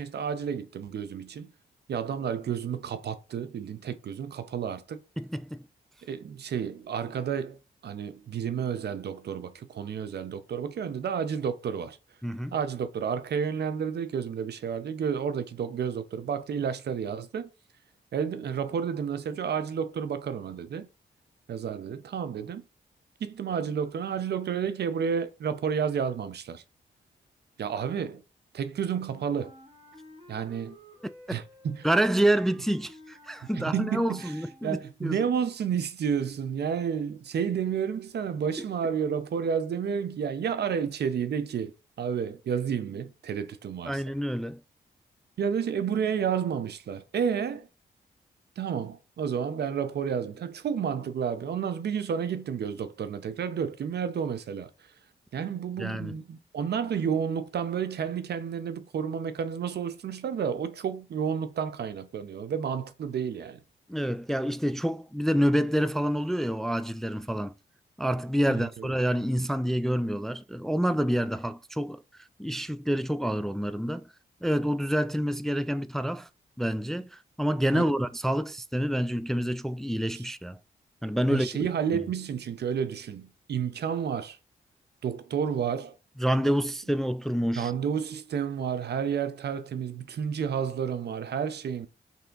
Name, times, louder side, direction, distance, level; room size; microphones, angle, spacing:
voice 1, 0.0-1.5 1.9-5.0 6.1-7.6 7.8-12.0 12.5-17.5 18.1-20.9 21.5-22.6 23.2-26.6 27.6-28.2 28.5-29.5 30.3-30.8 31.3-31.9 33.5-34.3 34.6-41.7 42.0-44.0 45.4-47.7 48.6-54.7 55.3-63.6 68.5-68.9 77.7-77.9 80.1-80.2 81.3-84.4 85.0-85.9 87.5-91.9, right 7 dB, 65° right, 0.6 m, -31 dB
voice 2, 5.2-5.6 12.2-12.5 31.8-35.2 43.9-44.6 55.8-56.2 63.9-67.5 68.0-72.0 72.4-74.1 74.4-76.3 76.6-80.6 81.0-82.0 86.2-87.7, equal, ahead, 0.3 m, -28 dB
Wind instrument woodwind instrument, 29.1-34.9, equal, 30° right, 2.0 m, -52 dB
3.3 x 2.8 x 3.7 m
supercardioid pair, 45°, 18 cm